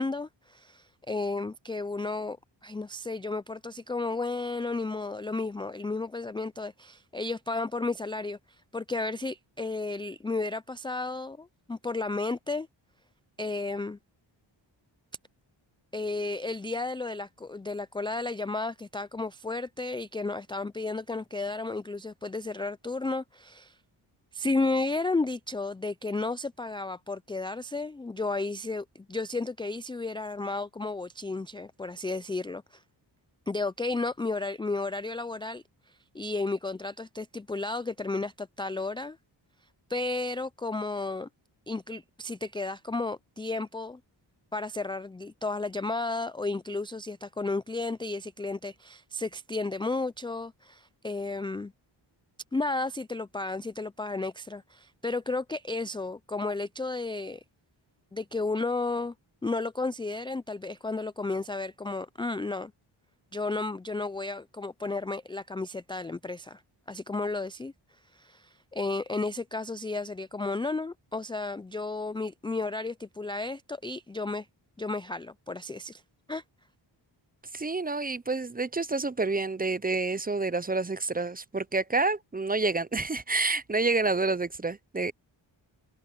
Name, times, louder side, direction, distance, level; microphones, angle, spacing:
voice 1, 0.0-2.4 2.6-8.4 8.7-12.7 13.4-14.0 15.9-23.8 24.3-32.8 33.5-35.6 36.1-39.2 39.9-41.3 41.7-44.0 44.5-51.7 52.5-57.4 58.1-59.1 59.4-62.7 63.3-66.6 66.9-67.7 68.1-74.5 74.8-76.0 76.3-76.4, left 3 dB, 10° left, 0.4 m, -33 dB
voice 2, 77.5-85.1, right 3 dB, 20° right, 0.7 m, -28 dB
cardioid pair, 60°, 47 cm